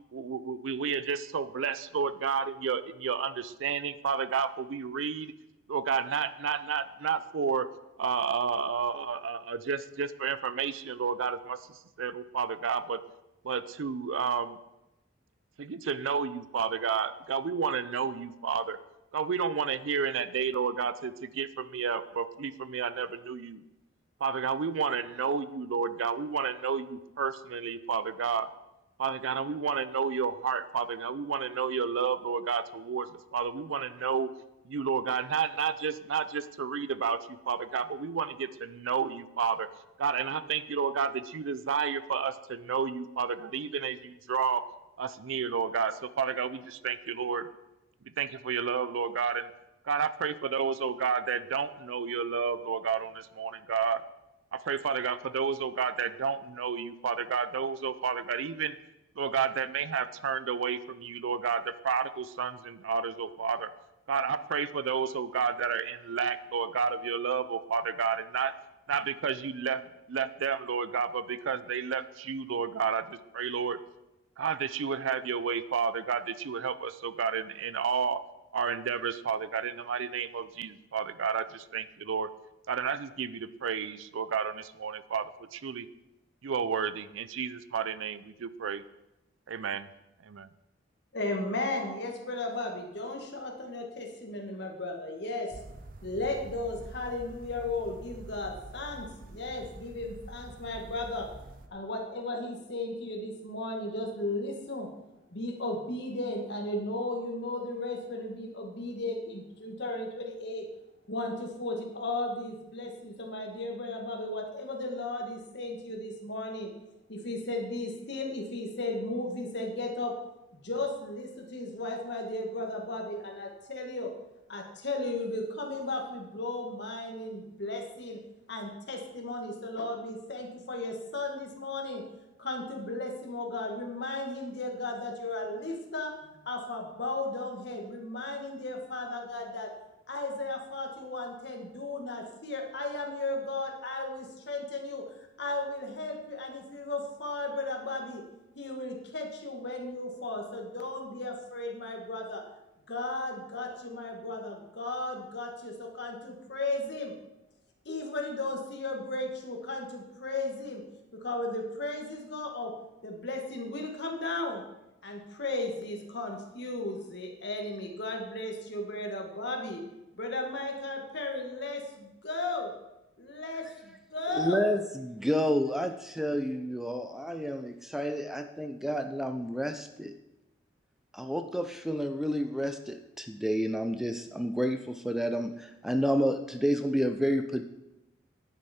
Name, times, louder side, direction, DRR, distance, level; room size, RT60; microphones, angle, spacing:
voice 1, 0.1-5.3 5.7-7.7 8.0-11.6 12.0-13.0 13.4-14.6 15.6-18.8 19.1-23.6 24.2-28.5 29.0-34.3 34.7-39.7 40.0-44.7 45.0-47.5 48.2-49.5 49.9-54.0 54.5-58.8 59.2-63.7 64.1-68.5 68.9-69.8 70.1-73.8 74.4-78.2 78.5-82.3 82.7-85.9 86.4-88.8 89.5-89.9 90.2-90.5, right 6 dB, 80° right, 15 dB, 0.5 m, -31 dB
voice 2, 91.1-95.5 96.0-101.3 101.7-104.9 105.3-110.6 111.1-116.7 117.1-120.1 120.5-124.1 124.5-128.2 128.5-132.0 132.4-139.7 140.1-145.1 145.4-148.2 148.6-152.4 152.9-157.1 157.9-160.8 161.1-162.7 163.0-164.6 165.0-169.8 170.1-172.7 173.2-174.7, left 2 dB, 60° left, 3 dB, 1.6 m, -35 dB
sound 1, 95.5-101.7, right 2 dB, 45° right, 0.8 m, -47 dB
voice 3, 174.3-180.1 181.1-187.6, equal, ahead, 7 dB, 0.4 m, -30 dB
9.9 x 8.9 x 4.3 m, 0.93 s
head